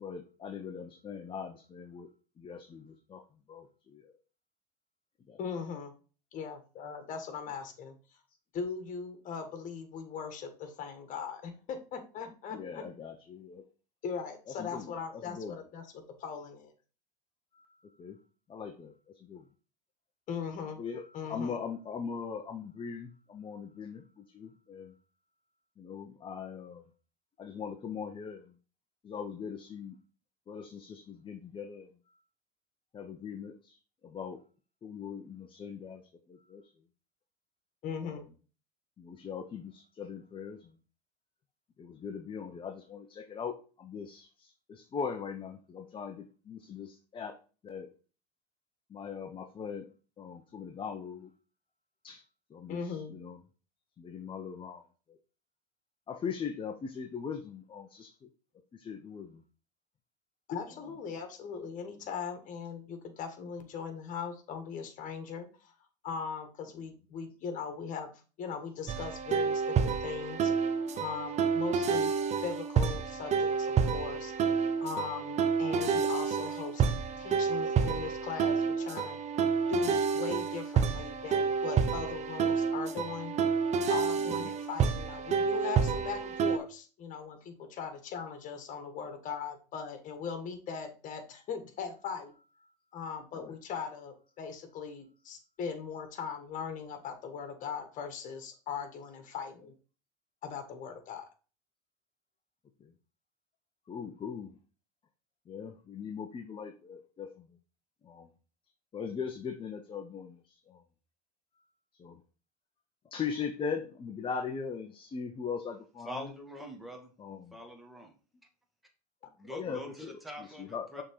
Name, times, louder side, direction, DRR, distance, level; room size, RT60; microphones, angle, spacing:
voice 1, 0.0-2.1 2.4-3.2 3.5-4.1 5.3-5.4 12.5-13.6 14.5-15.6 17.5-18.2 18.5-19.5 20.8-24.9 25.8-26.8 27.4-28.5 29.0-30.0 30.5-32.1 32.9-33.8 34.0-34.4 34.8-36.7 38.0-38.3 39.0-40.8 41.8-47.4 47.6-47.9 48.9-49.9 50.2-51.3 52.0-52.2 52.5-53.4 54.0-55.2 56.1-58.3 58.7-59.4 84.2-84.5 93.3-93.6 102.8-102.9 103.9-104.6 105.5-107.6 108.0-108.3 108.9-110.8 112.0-112.2 113.0-116.3 117.2-117.6 119.5-121.0, left 6 dB, 25° left, 5 dB, 0.8 m, -40 dB
voice 2, 5.4-5.9 6.3-7.9 8.5-12.8 14.0-16.7 20.3-20.8 21.1-21.6 37.8-38.3 52.7-53.1 60.5-65.7 66.0-68.1 68.4-72.1 72.4-74.3 74.8-76.8 77.2-79.2 79.7-83.3 83.9-92.3 92.9-99.7 100.4-101.3, left 6 dB, 45° left, 7 dB, 1.7 m, -39 dB
sound 1, 68.9-86.6, right 6 dB, 35° right, 0.9 m, -29 dB
voice 3, 116.1-117.1 117.5-118.1 119.4-121.0, equal, ahead, 1 dB, 1.9 m, -44 dB
6.4 x 3.9 x 4.6 m, 0.35 s
hypercardioid pair, 80°, 19 cm